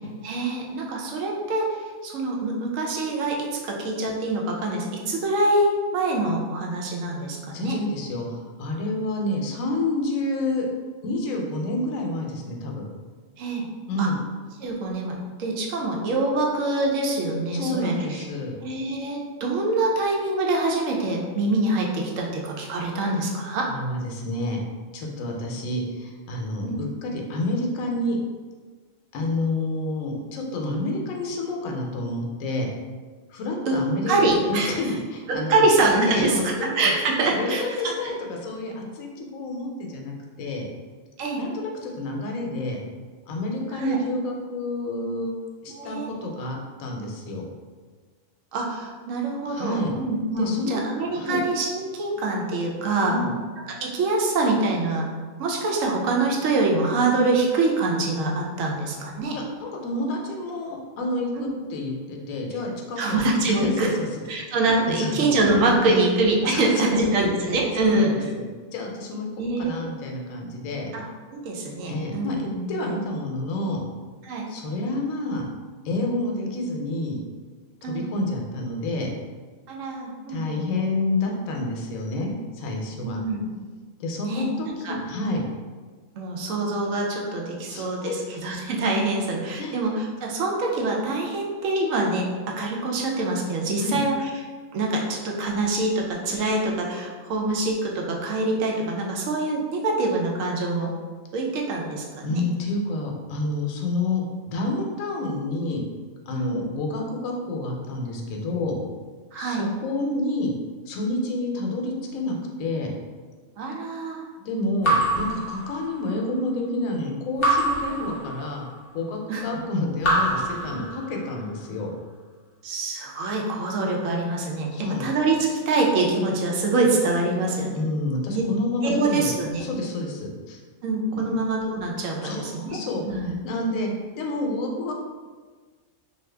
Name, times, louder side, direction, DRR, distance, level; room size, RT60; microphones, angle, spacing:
voice 1, 0.2-7.8 13.4-13.7 14.0-14.1 14.6-18.2 18.6-23.7 26.6-26.8 33.7-34.7 35.3-38.1 41.2-41.4 43.8-44.0 45.7-46.1 48.5-53.2 53.7-55.1 55.4-59.4 61.4-61.5 63.0-63.9 64.3-68.3 69.4-69.7 70.9-71.0 71.3-72.7 74.2-74.5 77.8-78.1 79.7-80.4 83.0-83.5 84.2-84.5 84.8-84.9 86.2-94.3 94.7-100.9 101.3-102.4 106.4-106.6 109.3-109.6 113.6-114.2 119.3-119.5 122.6-127.8 128.3-128.4 128.8-129.6 130.8-132.8 133.1-133.3, right 2 dB, 70° right, -1 dB, 0.9 m, -25 dB
voice 2, 7.5-10.7 11.0-12.8 13.9-14.2 17.5-18.6 23.7-24.6 24.9-28.2 29.1-32.7 33.3-34.1 34.5-35.6 36.1-36.9 37.3-40.7 41.4-42.8 43.3-45.3 45.6-47.5 49.4-49.9 50.4-50.8 51.1-51.4 53.1-53.3 59.3-64.1 64.5-65.6 65.8-66.0 66.5-67.2 67.5-68.5 68.7-70.9 71.9-73.8 74.5-75.5 75.8-77.2 77.8-79.1 80.3-83.2 84.0-85.4 87.7-88.1 89.6-89.7 93.8-94.0 102.2-105.8 106.3-108.8 109.4-110.5 110.9-112.9 114.4-118.6 118.9-121.9 124.7-125.0 127.7-129.3 129.6-130.6 131.1-131.3 132.2-133.9 134.2-134.9, left 2 dB, 75° left, 0 dB, 0.9 m, -29 dB
Raindrop / Drip, 114.8-116.2 117.4-118.8 120.0-121.4, right 1 dB, 50° left, 0.8 m, -25 dB
2.7 x 2.4 x 3.2 m, 1.4 s
omnidirectional pair, 1.5 m